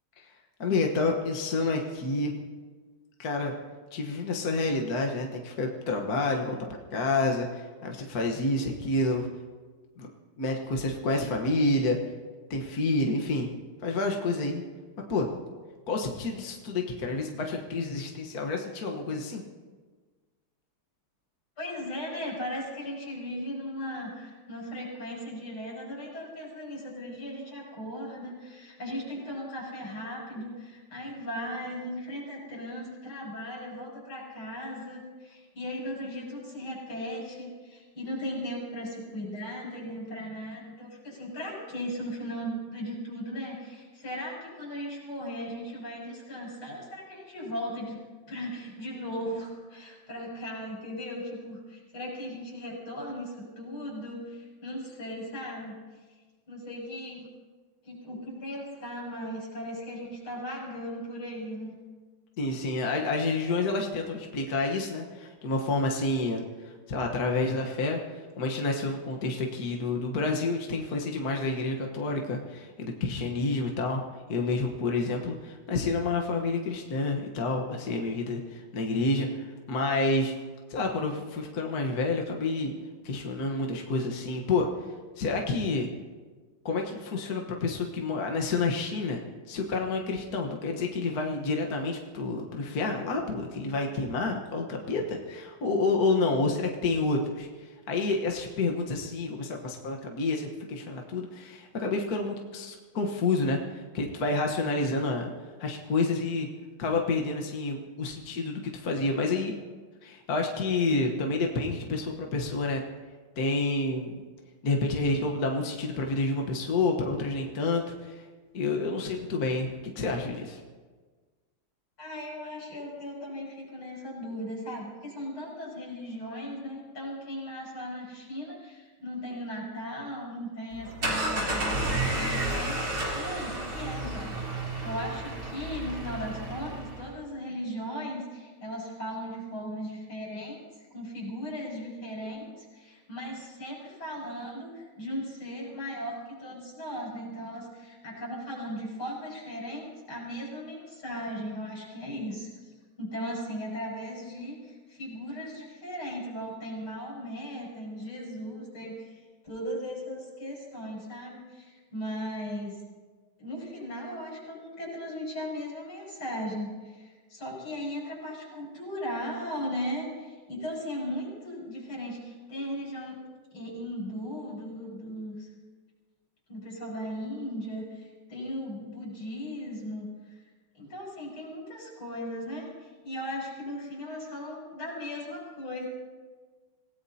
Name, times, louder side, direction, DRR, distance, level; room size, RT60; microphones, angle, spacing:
voice 1, 0.6-2.5 3.2-3.5 3.9-9.3 10.0-10.1 10.4-12.0 12.5-13.5 13.8-14.6 15.1-15.3 15.9-19.4 62.4-74.0 74.3-80.3 80.7-82.7 83.0-84.7 85.2-85.9 86.6-89.2 89.5-105.3 105.6-106.5 106.8-109.5 110.0-112.8 113.4-114.2 114.6-118.3 118.5-120.6, left 3 dB, 50° left, 2 dB, 1.6 m, -29 dB
voice 2, 21.6-55.8 56.5-57.3 57.8-61.8 122.0-152.5 153.0-162.8 163.4-173.2 173.5-175.5 176.5-180.4 180.7-185.9, equal, 75° left, -4 dB, 7.3 m, -37 dB
sound 1, 130.7-137.1, right 1 dB, 40° right, 4.2 m, -31 dB
27.0 x 17.5 x 2.8 m, 1.4 s
omnidirectional pair, 2.3 m